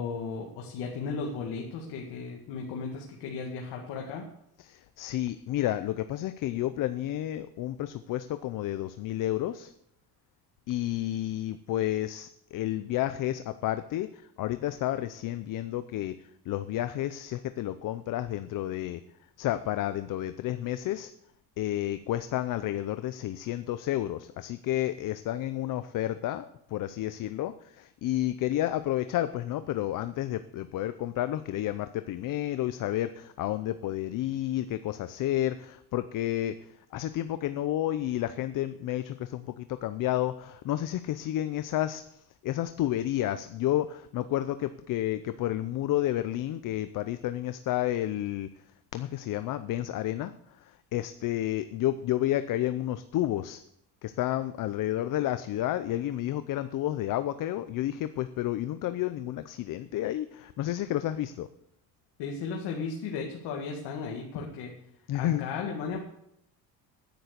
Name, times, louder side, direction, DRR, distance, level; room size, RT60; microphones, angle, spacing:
voice 1, 0.0-4.3 62.2-64.8 65.1-66.0, left 5 dB, 80° left, 0 dB, 2.0 m, -35 dB
voice 2, 4.6-9.7 10.7-14.1 14.4-16.1 16.5-19.0 19.4-21.1 21.6-36.5 36.9-48.5 48.9-50.3 50.6-53.6 54.0-61.5 65.1-65.5, left 13 dB, 50° left, 11 dB, 0.6 m, -31 dB
10.0 x 9.4 x 8.1 m, 0.77 s
cardioid pair, 160°, 41 cm